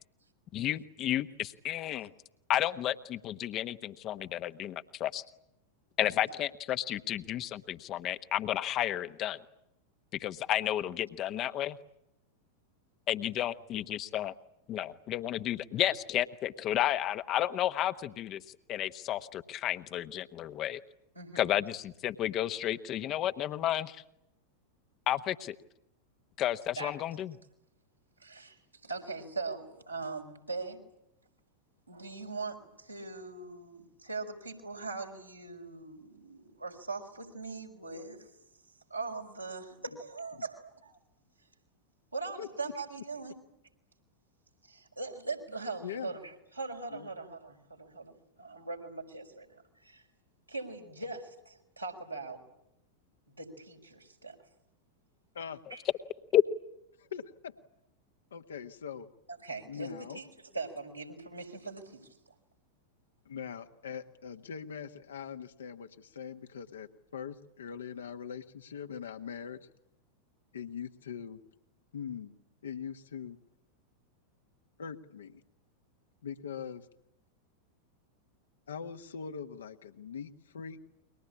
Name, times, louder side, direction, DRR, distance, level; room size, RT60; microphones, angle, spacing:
voice 1, 0.5-2.1 2.5-5.2 6.0-9.4 10.2-11.8 13.1-14.3 14.7-20.8 21.4-24.0 25.1-25.5 26.4-27.3 56.3-56.4, left 12 dB, 35° left, 11 dB, 1.1 m, -32 dB
voice 2, 21.1-21.5 26.8-27.0 28.2-30.8 31.9-38.3 38.9-41.0 42.1-43.4 44.6-50.0 50.5-52.4 53.3-54.4 55.7-55.8 59.4-62.1, right 3 dB, 85° right, 0 dB, 5.2 m, -41 dB
voice 3, 45.8-46.1 46.9-47.1 55.3-55.6 57.0-57.5 58.3-59.1 59.7-60.2 63.2-69.7 70.5-71.4 71.9-72.3 72.6-73.4 74.8-75.4 76.2-76.8 78.7-80.8, left 7 dB, 65° left, 7 dB, 1.6 m, -42 dB
30.0 x 23.0 x 8.5 m, 0.84 s
figure-of-eight pair, 90°, 0 cm